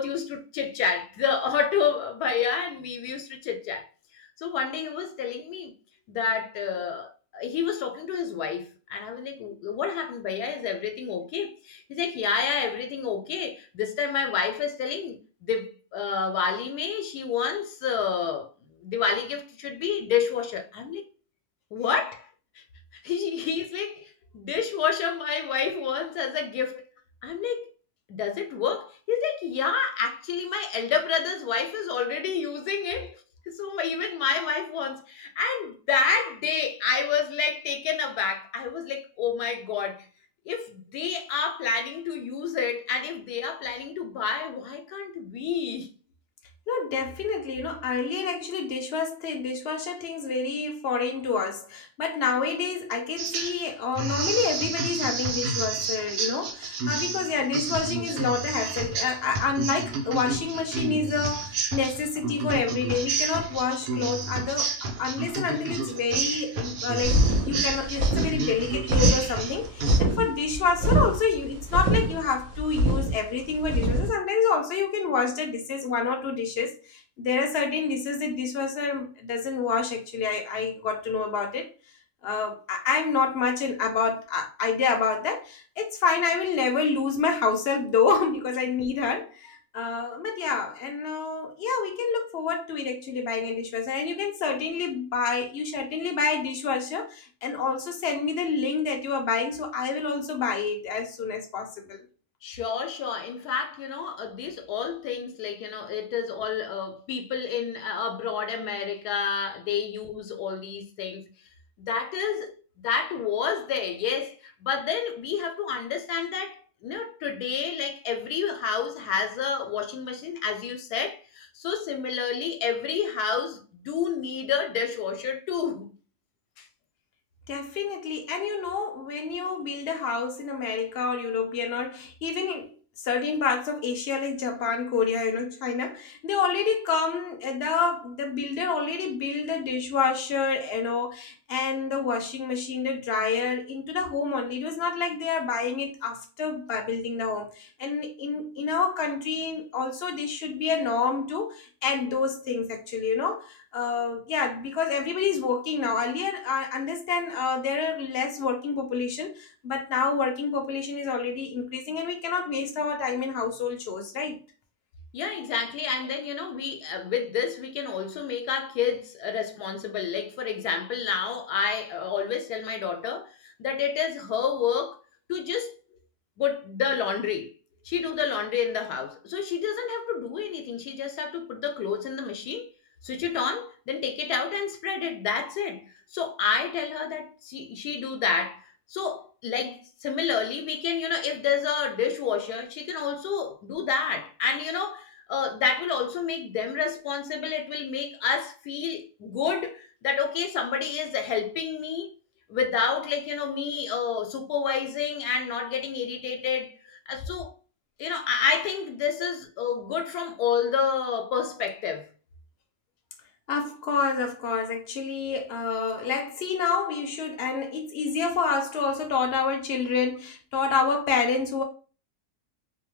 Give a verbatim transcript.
used to chit chat. The auto bhaiya and me, we used to chit chat. So one day he was telling me that uh, he was talking to his wife, and I was like, "What happened, bhaiya? Is everything okay?" He's like, "Yeah, yeah, everything okay. This time my wife is telling the uh, Wali mein she wants uh, Diwali gift should be dishwasher." I'm like, "What?" He- He's like, "Dishwasher my wife wants as a gift." I'm like, "Does it work?" He's like, "Yeah, actually, my elder brother's wife is already using it. So even my wife wants." And that day, I was like taken aback. I was like, "Oh my God. If they are planning to use it and if they are planning to buy, why can't we?" No, definitely. You know, earlier actually dishwash th- dishwasher things very foreign to us. But nowadays I can see uh, normally everybody is having dishwasher, you know, uh, because yeah, dishwashing is not a hassle. Uh, uh, unlike washing machine is a necessity for every day. We cannot wash clothes other unless and until it's very um, uh, like you cannot. It's a very delicate cloth or something. Then for dishwasher also, you it's not like you have to use everything for dishwasher. Sometimes also you can wash the dishes, one or two dishes. There are certain dishes that dishwasher doesn't wash. Actually, I I got to know about it. Uh, I, I'm not much in about uh, idea about that. It's fine. I will never lose my house help though because I need her. Uh, but yeah, and uh, yeah, we can look forward to it actually buying a dishwasher, and you can certainly buy. You certainly buy a dishwasher, and also send me the link that you are buying, so I will also buy it as soon as possible. Sure, sure. In fact, you know, uh, these all things like, you know, it is all uh, people in uh, abroad, America, they use all these things. That is, that was there, yes. But then we have to understand that, you know, today, like every house has a washing machine, as you said. So similarly, every house do need a dishwasher too. Definitely. And you know, when you build a house in America or European or even in certain parts of Asia like Japan, Korea, you know, China, they already come the the builder already build the dishwasher, you know, and the washing machine, the dryer into the home only. It was not like they are buying it after by building the home. And in in our country also this should be a norm to add those things actually, you know, uh, yeah, because everybody is working now. Earlier I understand uh, there are less working population, but now working population is already increasing and we cannot waste our time in household chores, right? Yeah, exactly. And then, you know, we uh, with this we can also make our kids uh, responsible. Like for example, now I uh, always tell my daughter that it is her work to just put the laundry. She do the laundry in the house, so she doesn't have to do anything. She just have to put the clothes in the machine, switch it on, then take it out and spread it. That's it. So I tell her that she she do that. So like similarly, we can, you know, if there's a dishwasher, she can also do that. And you know, uh, that will also make them responsible. It will make us feel good that okay, somebody is helping me without, like, you know, me uh, supervising and not getting irritated. Uh, so you know, i I think this is uh, good from all the perspective. Of course, of course. Actually, uh, let's see now. We should, and it's easier for us to also taught our children, taught our parents who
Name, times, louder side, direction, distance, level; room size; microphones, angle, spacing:
voice 1, 0.0-3.9 4.1-5.7 6.1-18.5 18.8-21.0 21.7-22.3 23.0-26.8 27.2-27.7 28.1-33.1 33.5-40.1 40.5-45.9 102.4-111.2 111.8-112.5 112.8-125.9 126.6-126.7 165.1-175.0 175.3-175.7 176.4-177.5 177.8-182.7 183.0-202.1 202.5-207.5 208.0-212.1, left 7 dB, 85° left, 1.1 m, -29 dB
voice 2, 46.7-81.7 82.2-102.0 109.9-110.0 112.4-112.5 127.5-132.7 133.0-164.4 213.5-221.6, left 5 dB, 55° left, 0.7 m, -28 dB
Drums sample, 53.2-53.6 54.0-70.0, right 4 dB, 85° right, 1.1 m, -30 dB
sound 1, 67.0-74.1, right 1 dB, 65° right, 1.1 m, -24 dB
2.6 x 2.1 x 3.0 m
omnidirectional pair, 1.6 m